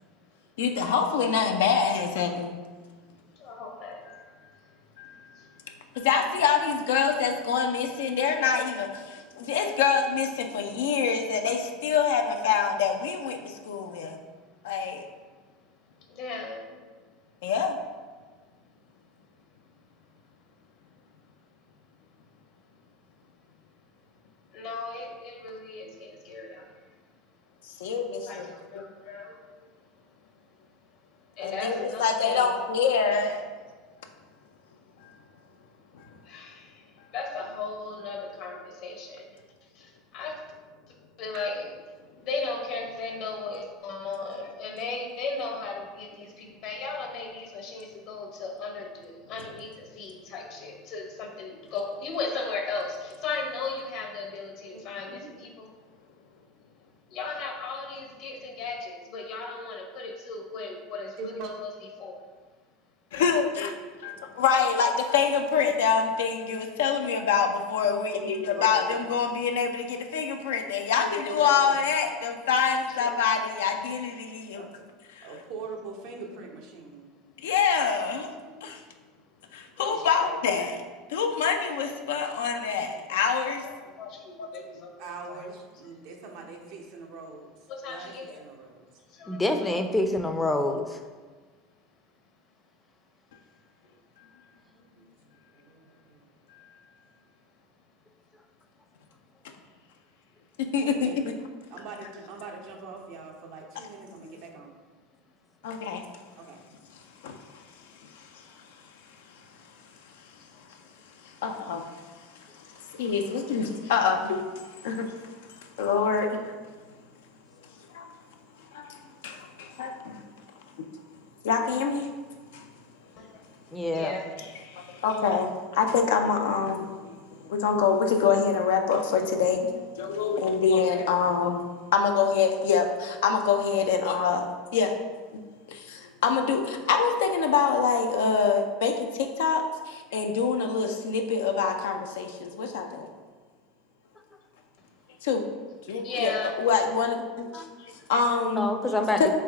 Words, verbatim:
You th- hopefully nothing bad has happened. Cause I see all these girls that's going missing. They're not even. This girl's missing for years, and they still haven't found that we went to school with. Like, damn. Yeah. No, it, it really is getting scary out. Seriously. Like, and that's it's like they don't care. That's a whole nother conversation. I feel like they don't care because they know what's going on. And they, they know how to get these people back. Y'all don't make these machines to go to under underneath the sea type shit. To something, go. You went somewhere else. So I know you have the ability to find missing people. Y'all have all these gifts and gadgets, but y'all don't want to put it to what, what it's really supposed to be for. Right, like the fingerprint down thing you was telling me about before we about them going being able to get the fingerprint there. Y'all can do all that to find somebody's identity. A portable fingerprint machine. Yeah. Who bought that? Who money was spent on that? Hours? Hours. They somebody fixing the roads. What time she get it? Definitely ain't fixing the roads. I'm about to I'm about to jump off y'all for like two minutes. I'm gonna get back on. Okay. Okay. Uh oh. Excuse me. Uh oh. Lord. Y'all can hear me? Yeah. Okay. I think I'm um. We're gonna go. We could go ahead and wrap up for today, and then um, I'm gonna go ahead. Yeah, I'm gonna go ahead and uh, yeah, I'm gonna do. I was thinking about like uh making TikToks and doing a little snippet of our conversations. What y'all think? Two. Yeah. Like one. Um. No, because I'm about to.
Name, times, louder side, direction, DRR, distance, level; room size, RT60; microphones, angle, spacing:
voice 1, 0.6-2.5 4.1-4.2 5.0-5.4 5.9-14.2 14.6-15.0 17.4-17.8 27.6-28.8 31.4-33.4 35.0-35.1 35.9-36.2 63.1-74.6 75.1-75.3 77.4-78.3 78.6-78.8 79.5-80.8 81.1-83.6 84.4-84.5 100.6-101.3 105.6-106.0 107.2-108.8 109.1-109.4 110.0-110.3 110.6-110.8 111.2-116.5 117.7-118.1 118.6-120.2 120.7-120.9 121.4-122.1 122.5-122.7 124.6-134.9 135.7-143.1 145.2-145.5 145.9-148.7 149.2-149.3, left 6 dB, 80° left, 5 dB, 0.3 m, -26 dB
voice 2, 3.4-4.0 4.6-4.7 5.3-5.5 16.1-16.6 24.5-27.0 28.2-29.4 31.4-32.6 36.2-39.3 39.7-40.3 41.2-41.7 42.1-55.7 57.1-61.7 62.0-62.3 72.9-73.0 78.5-78.8 79.8-80.3 81.8-81.9 83.6-83.7 84.0-85.4 87.7-88.4 89.0-89.4 123.2-123.3 123.9-124.3 146.0-146.5, left 4 dB, 60° left, 1 dB, 0.8 m, -36 dB
voice 3, 54.7-55.3 61.2-61.5 64.1-64.3 68.6-69.2 71.2-71.8 74.5-74.8 75.2-77.1 79.9-80.1 85.0-88.8 94.7-95.1 95.5-96.3 101.0-101.2 101.7-104.7 106.4-106.6, right 4 dB, 65° right, 1 dB, 0.6 m, -42 dB
voice 4, 89.3-91.0 123.7-124.1 147.5-147.7 148.5-149.3, left 1 dB, 15° left, 5 dB, 0.4 m, -27 dB
3.3 x 3.1 x 3.4 m, 1.4 s
hypercardioid pair, 90°, 0 cm